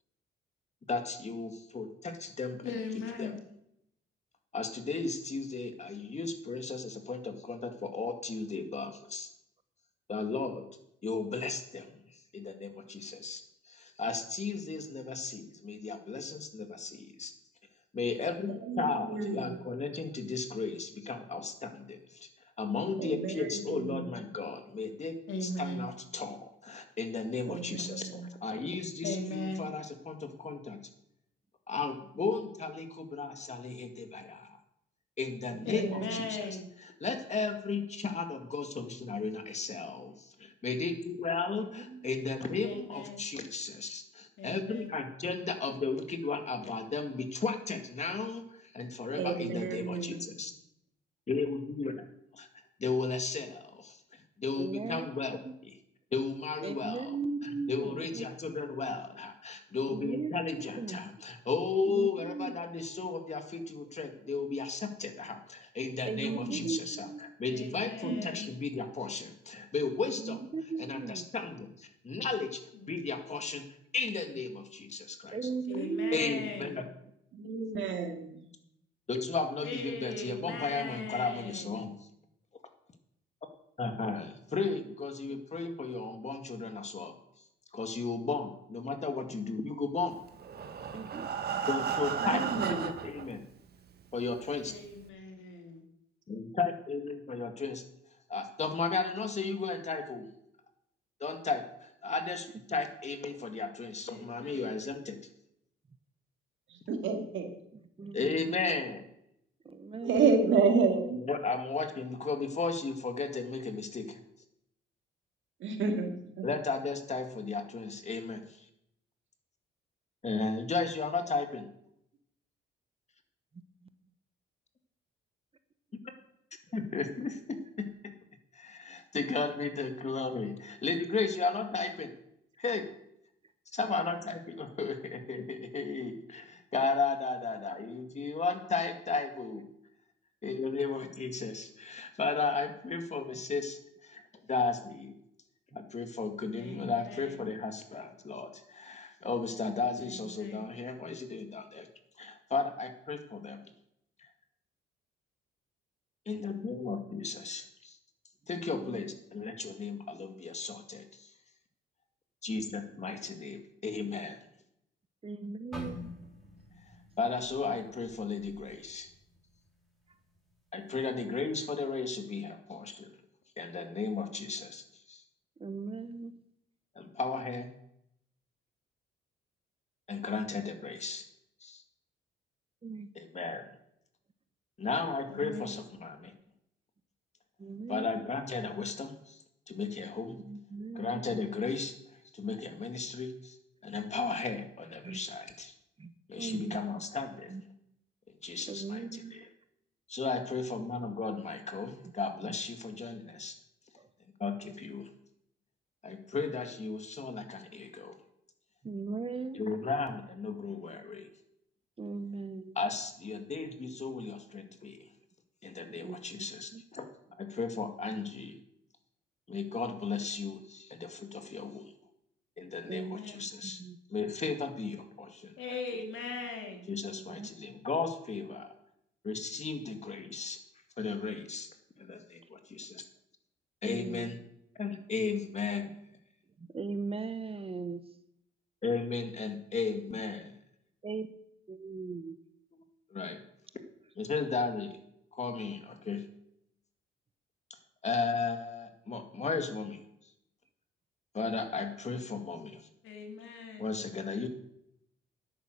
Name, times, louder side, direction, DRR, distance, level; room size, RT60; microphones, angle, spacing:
voice 1, 0.9-2.6 3.2-3.3 4.5-9.3 10.1-10.7 11.0-11.9 12.3-17.3 17.9-22.3 22.6-25.1 25.4-30.8 31.7-34.5 35.2-36.3 37.0-50.5 51.3-52.1 52.3-52.5 52.8-54.0 54.4-55.4 56.1-57.2 57.7-67.1 67.4-70.4 70.8-72.6 72.9-73.6 73.9-75.4 76.1-76.8 79.1-81.9 83.8-87.2 87.7-90.2 91.7-92.4 92.7-93.4 94.1-94.7 96.3-97.8 98.3-100.3 101.2-105.2 108.1-109.1 111.2-114.2 116.4-118.4 120.2-121.7 126.7-128.1 128.5-132.1 132.6-132.9 133.8-139.7 140.4-144.2 144.5-145.1 145.7-151.9 152.2-153.6 156.3-158.0 158.5-161.3 162.4-164.4 167.2-169.1 170.7-173.1 173.6-175.2 177.0-177.7 180.1-181.2 181.6-181.8 183.2-183.6 184.8-186.3 187.9-189.4 189.7-190.4 191.0-191.9 192.3-193.6 193.8-195.7 196.3-197.5 198.4-199.0 199.3-199.5 200.1-203.5 204.4-205.1 206.0-208.2 209.5-211.3 212.8-215.0 215.6-217.1 217.4-218.6 219.5-221.8 222.6-223.8 224.1-225.5 226.9-228.7 229.2-230.6 231.0-231.7 232.0-233.0 233.8-234.4 234.8-235.9 238.8-240.5 243.1-243.4 244.2-245.0 245.3-246.3 248.0-250.0 251.3-252.8 253.8-254.5, left 4 dB, 35° left, 7 dB, 1.9 m, -35 dB
voice 2, 2.6-3.4 25.3-25.9 29.0-29.7 35.6-36.7 42.6-43.2 44.4-44.9 67.5-68.5 72.7-73.0 75.7-76.8 79.6-81.9 94.6-95.8 104.1-104.7 146.5-147.5 149.9-150.7 185.3-185.7 222.9-223.4 225.6-226.8 253.0-253.9, left 3 dB, 80° left, 5 dB, 2.4 m, -39 dB
voice 3, 18.5-19.6 23.0-24.1 27.5-28.3 35.8-36.1 49.2-50.4 66.4-66.7 68.0-68.3 77.3-78.4 92.2-92.9 106.9-107.5 110.0-111.2 115.6-116.5, right 5 dB, 75° right, 5 dB, 2.1 m, -30 dB
voice 4, 41.5-42.1 45.7-45.8 49.1-49.6 54.5-55.1 55.4-55.5 56.6-58.3 59.9-60.4 60.8-61.0 61.9-62.6 66.0-67.2 70.2-71.3 75.3-76.3 76.6-76.8 85.3-85.4 90.9-91.3 102.7-102.8 107.7-108.6 109.6-110.3 158.7-159.0 165.2-166.1 175.6-176.3 182.8-183.1 185.4-185.8 187.6-188.2 190.3-191.4 194.1-194.3 195.0-195.2 196.0-196.8 197.5-197.6 198.7-199.4 202.4-202.6 204.0-204.1 208.8-209.6 212.0-212.8 215.9-216.8 222.8-224.0 227.1-227.5 233.8-234.4 236.6-238.0 241.0-241.3 241.7-242.4, right 4 dB, 30° right, 12 dB, 0.9 m, -39 dB
Breathing, 90.3-93.3 94.0-94.1 94.5-94.6 95.0-95.1, right 7 dB, 55° right, 1.3 m, -34 dB
sound 1, 165.7-169.8 170.1-170.4 171.0-171.4, left 1 dB, ahead, 3.9 m, -48 dB
10.0 x 9.0 x 6.5 m, 0.74 s
cardioid pair, 90°, 20 cm